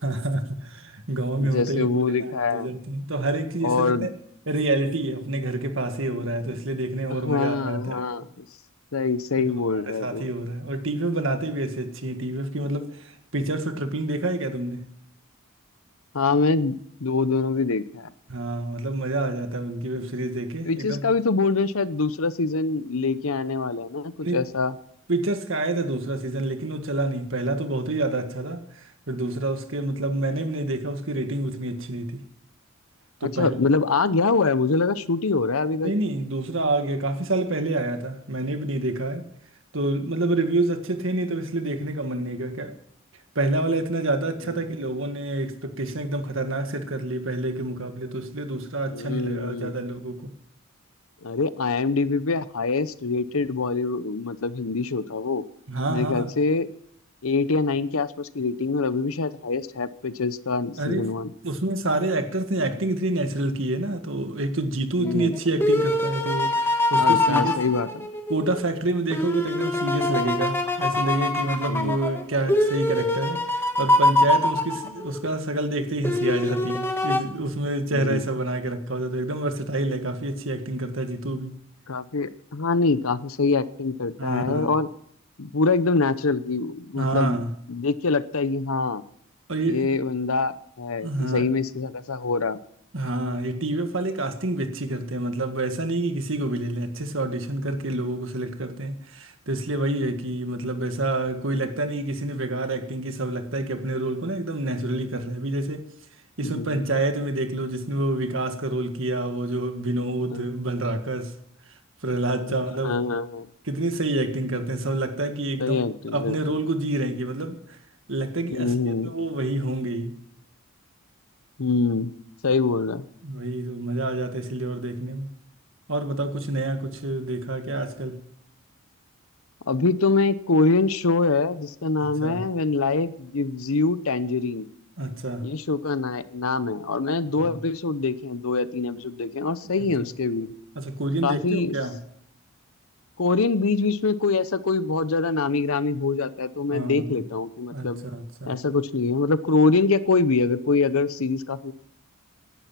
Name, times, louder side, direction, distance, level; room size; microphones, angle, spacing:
voice 1, 0.0-4.1 4.5-8.0 9.7-14.9 18.3-21.0 24.2-24.4 25.1-32.3 33.2-33.6 35.8-39.3 39.7-42.8 43.3-50.3 55.7-56.3 60.8-61.1 61.4-67.6 68.3-81.6 84.2-84.7 87.0-87.5 89.5-89.9 91.0-91.4 92.9-105.9 106.4-111.3 112.0-113.1 113.6-115.8 116.1-117.6 118.1-120.2 123.2-125.3 125.9-128.2 132.0-132.4 135.0-135.5 137.3-137.6 140.0-140.1 140.7-142.0 146.7-147.1 147.7-148.6, right 2 dB, 65° right, 1.8 m, -28 dB
voice 2, 1.4-2.7 3.6-4.1 7.1-8.4 8.9-10.2 16.1-16.7 17.0-18.1 20.6-24.7 33.2-35.9 44.5-44.6 48.9-49.7 51.2-55.4 55.9-56.7 57.2-61.3 65.0-65.3 67.0-68.1 71.7-71.9 77.9-78.2 81.9-84.9 85.4-87.4 87.7-89.0 89.7-92.6 106.4-106.8 110.3-110.4 112.8-113.5 115.6-116.4 118.5-119.1 121.6-122.1 122.4-123.0 129.7-134.7 135.4-140.5 141.2-141.7 143.2-148.0 148.5-151.7, left 4 dB, 80° left, 0.8 m, -24 dB
sound 1, 65.1-68.6 69.1-75.3 76.0-77.2, left 2 dB, 10° left, 1.4 m, -24 dB
17.5 x 11.5 x 5.9 m
head